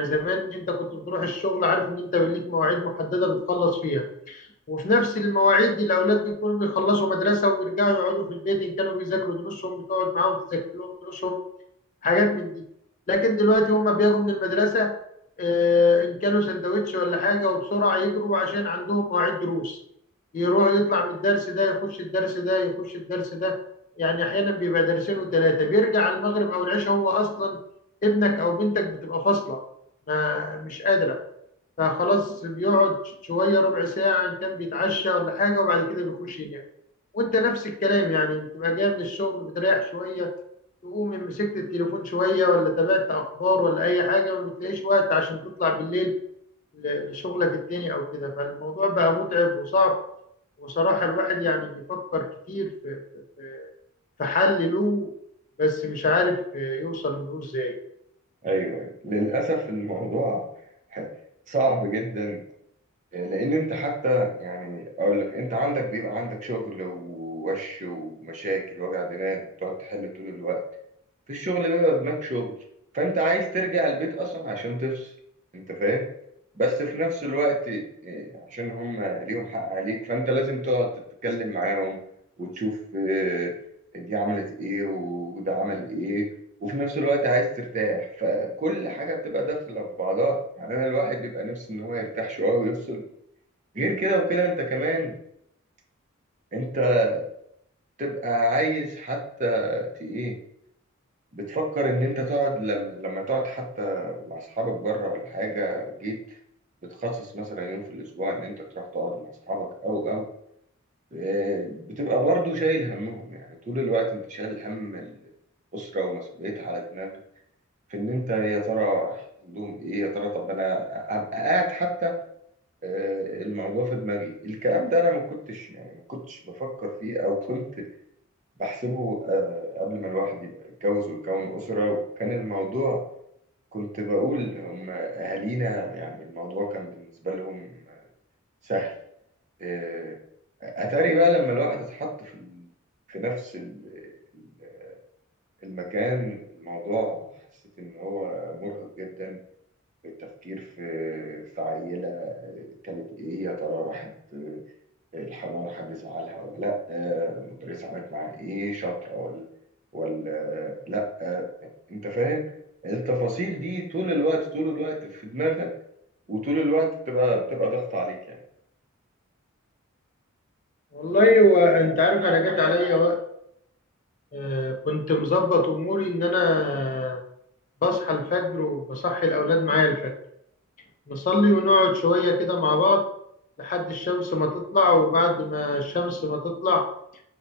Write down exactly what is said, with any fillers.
زمان انت كنت بتروح الشغل عارف ان انت ليك مواعيد محدده بتخلص فيها، وفي نفس المواعيد دي الاولاد بيكونوا بيخلصوا مدرسه وبيرجعوا يقعدوا في البيت، ان كانوا بيذاكروا دروسهم بتقعد معاهم تذاكر لهم دروسهم، حاجات من دي. لكن دلوقتي هم بياخدوا من المدرسه آه ان كانوا سندوتش ولا حاجه وبسرعه يجروا عشان عندهم مواعيد دروس، يروح يطلع من الدرس ده يخش الدرس ده يخش الدرس ده، يعني احيانا بيبقى درسين وثلاثه، بيرجع على المغرب او العشاء هو اصلا ابنك او بنتك بتبقى فاصله ما مش قادره، فخلاص بيقعد شويه ربع ساعه ان كان بيتعشى ولا حاجه وبعد كده بيخش ينام. وانت نفس الكلام، يعني بتبقى جاي من الشغل بتريح شويه تقوم مسكت التليفون شويه ولا تابعت اخبار ولا اي حاجه وما بتلاقيش وقت عشان تطلع بالليل لشغلك التاني او كده، فالموضوع بقى متعب وصعب. وصراحه الواحد يعني بيفكر كتير في في في حل له، بس مش عارف يوصل له ازاي. ايوه للاسف الموضوع صعب جدا، لان انت حتى يعني اقول لك انت عندك بيبقى عندك شغل ووش ومشاكل ووجع دماغ بتقعد تحل طول الوقت في الشغل، بيبقى دماغ شغل، فانت عايز ترجع البيت اصلا عشان تفصل، انت فاهم؟ بس في نفس الوقت عشان هم ليهم حق عليك، فانت لازم تقعد تتكلم معاهم وتشوف دي عملت ايه وده عمل ايه، وفي نفس الوقت عايز ترتاح، فكل حاجه بتبقى داخله في بعضها. يعني انا الواحد بيبقى نفسه ان هو يرتاح شويه ويفصل. غير كده وكده انت كمان انت تبقى عايز حتى ايه بتفكر ان انت تقعد لما تقعد حتى مع اصحابك بره ولا حاجه، جيت بتخصص مثلا يوم في الاسبوع ان انت تروح تقعد مع اصحابك او او بتبقى برضه شايل همهم، يعني طول الوقت انت شايل هم الاسره ومسؤوليتها على دماغك في ان انت يا ترى عندهم ايه، يا ترى طب انا ابقى قاعد حتى الموضوع في دماغي. الكلام ده انا ما كنتش يعني ما كنتش بفكر فيه او كنت بحسبه قبل ما الواحد يبقى يتجوز ويكون اسره، وكان الموضوع كنت بقول هم اهالينا يعني الموضوع كان بالنسبه لهم سهل. اتاري بقى لما الواحد اتحط في في نفس المكان الموضوع حسيت ان هو مرهق جدا، التفكير في في عيله كانت ايه، يا ترى راحت الحضانه حد زعلها ولا لا، المدرسه عملت معاها ايه، شاطره ولا ولا لا، انت فاهم؟ التفاصيل دي طول الوقت طول الوقت في دماغك، وطول الوقت بتبقى بتبقى ضغط عليك يعني. والله وانت عارف انا جت عليا وقت آه كنت مظبط اموري ان انا بصحى الفجر وبصحي الاولاد معايا الفجر، نصلي ونقعد شويه كده مع بعض لحد الشمس ما تطلع، وبعد ما الشمس ما تطلع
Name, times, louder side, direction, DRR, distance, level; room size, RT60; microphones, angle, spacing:
voice 1, 0.0-11.4 12.0-12.6 13.1-14.9 15.4-19.8 20.3-23.6 24.0-27.6 28.0-29.6 30.1-31.2 31.8-36.6 37.1-40.3 40.8-46.1 46.8-50.0 50.6-53.0 53.4-53.7 54.2-55.1 55.6-57.8 170.9-173.2 174.3-177.2 177.8-180.1 181.1-183.0 183.6-186.8, left 2 dB, 40° left, 5 dB, 0.4 m, -23 dB
voice 2, 58.4-60.4 60.9-61.1 61.5-62.4 63.1-70.6 71.3-72.5 72.9-75.1 75.5-76.1 76.6-80.9 81.2-82.0 82.4-83.5 83.9-86.3 86.6-93.0 93.7-95.1 96.5-97.2 98.0-100.4 101.3-106.2 106.8-110.2 111.1-115.2 115.7-117.2 117.9-122.2 122.8-127.9 128.6-133.0 133.7-138.0 138.6-138.9 139.6-140.2 140.6-142.7 143.1-145.0 145.6-147.3 147.8-149.4 150.0-154.6 155.1-159.5 159.9-162.4 162.8-165.7 166.3-168.4 171.8-171.9 172.2-173.0, right 1 dB, 35° right, 1 dB, 0.5 m, -28 dB
4.2 x 2.1 x 2.6 m, 0.73 s
head